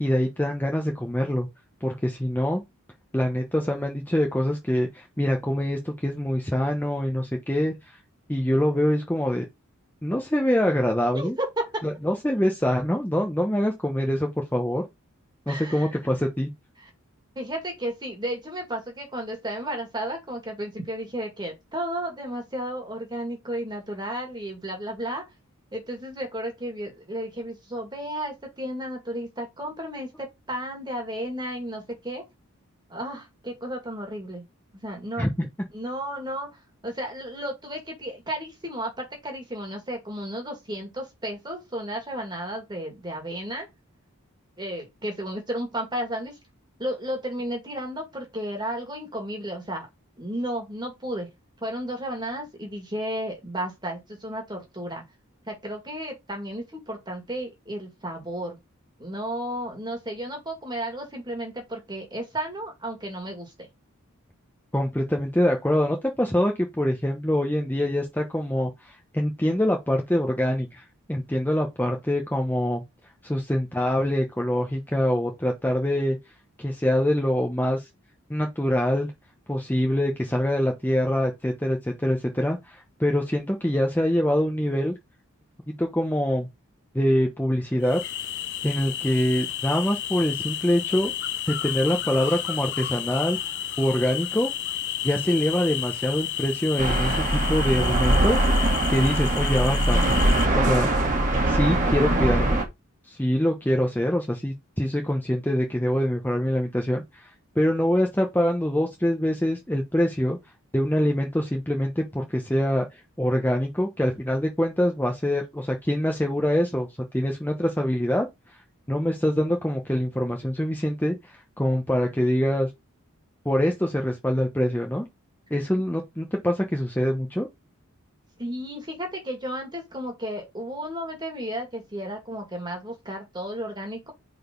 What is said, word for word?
y de ahí te dan ganas de comerlo, porque si no, la neta, o sea, me han dicho de cosas que, mira, come esto que es muy sano y no sé qué, y yo lo veo y es como de, no se ve agradable, no, no se ve sano, no, no me hagas comer eso, por favor. No sé cómo te pasa a ti. Fíjate que sí, de hecho me pasó que cuando estaba embarazada, como que al principio dije de que todo demasiado orgánico y natural y bla, bla, bla. Entonces me acuerdo que vi- le dije a mi esposo, ve a esta tienda naturista, cómprame este pan de avena y no sé qué. Ah, qué cosa tan horrible. O sea, no, no, no. O sea, lo, lo tuve que, ti- carísimo, aparte carísimo, no sé, como unos doscientos pesos, unas rebanadas de, de avena eh, que según esto era un pan para sándwich, lo, lo terminé tirando porque era algo incomible, o sea, no, no pude. Fueron dos rebanadas y dije, basta, esto es una tortura. O sea, creo que también es importante el sabor. No, no sé, yo no puedo comer algo simplemente porque es sano, aunque no me guste. Completamente de acuerdo. ¿No te ha pasado que, por ejemplo, hoy en día ya está como, entiendo la parte orgánica, entiendo la parte como sustentable, ecológica o tratar de que sea de lo más natural posible, que salga de la tierra, etcétera, etcétera, etcétera, pero siento que ya se ha llevado a un nivel un poquito como de publicidad en el que nada más por el simple hecho de tener la palabra como artesanal u orgánico, ya se eleva demasiado el precio en ese tipo de alimentos que dices, oye, ya basta. O sea, sí quiero cuidarme, sí lo quiero hacer, o sea, sí, sí soy consciente de que debo de mejorar mi alimentación, pero no voy a estar pagando dos, tres veces el precio de un alimento simplemente porque sea orgánico, que al final de cuentas va a ser, o sea, ¿quién me asegura eso? O sea, ¿tienes una trazabilidad? No me estás dando como que la información suficiente como para que digas, por esto se respalda el precio, ¿no? ¿Eso no, no te pasa que sucede mucho? Sí, fíjate que yo antes como que hubo un momento de mi vida que sí era como que más buscar todo lo orgánico.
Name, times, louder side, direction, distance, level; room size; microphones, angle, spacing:
voice 1, 0.0-1.5 1.8-2.6 3.1-7.7 8.3-9.5 10.0-11.4 11.8-14.8 15.5-16.5 35.2-35.5 64.7-70.8 71.1-72.8 73.2-76.2 76.6-77.9 78.3-79.1 79.5-85.0 85.7-86.5 86.9-88.0 88.6-91.1 91.5-93.4 93.8-94.5 95.0-100.1 100.6-100.9 101.5-102.6 103.1-107.3 107.6-110.4 110.7-116.9 117.1-118.3 118.9-122.7 123.4-125.1 125.5-127.5, equal, 10° left, 0.9 m, -24 dB
voice 2, 11.1-11.7 15.5-15.9 16.8-16.9 17.4-25.2 25.7-32.2 32.9-34.5 34.8-35.3 35.7-43.7 44.6-46.4 46.8-49.9 50.2-51.3 51.6-55.0 55.5-58.6 59.0-63.7 128.4-134.1, right 1 dB, 20° right, 2.2 m, -33 dB
sound 1, 87.8-100.5, left 11 dB, 50° left, 0.6 m, -32 dB
sound 2, 96.8-102.6, right 1 dB, 35° right, 1.7 m, -22 dB
5.1 x 4.1 x 5.3 m
head